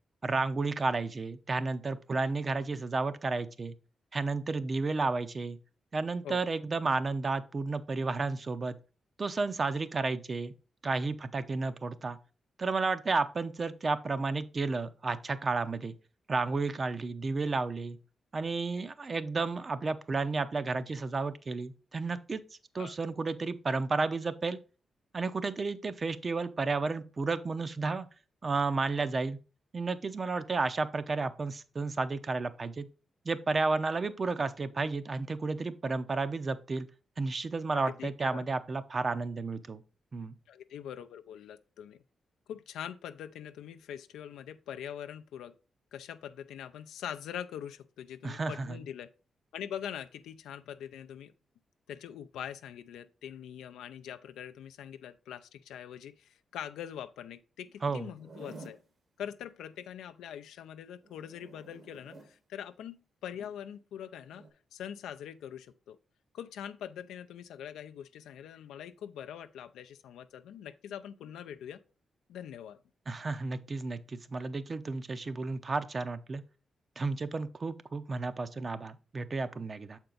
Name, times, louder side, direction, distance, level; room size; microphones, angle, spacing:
voice 1, 0.2-3.7 4.1-5.6 5.9-8.7 9.2-10.5 10.8-12.2 12.6-15.9 16.3-18.0 18.3-22.4 22.7-24.6 25.1-28.1 28.4-29.4 29.7-32.9 33.3-36.9 37.2-39.8 40.1-40.3 48.2-48.8 57.8-58.0 73.1-76.4 77.0-80.0, right 3 dB, 45° right, 0.6 m, -32 dB
voice 2, 37.7-38.4 40.5-42.0 42.5-45.5 45.9-49.1 49.5-51.3 51.9-58.8 59.2-63.0 63.2-64.5 64.7-66.0 66.3-71.8 72.3-72.8, left 9 dB, 85° left, 0.4 m, -43 dB
Zipper (clothing), 58.1-58.9 61.0-62.3 64.2-64.5, right 2 dB, 60° right, 1.3 m, -50 dB
6.8 x 4.4 x 3.9 m
supercardioid pair, 50°, 0 cm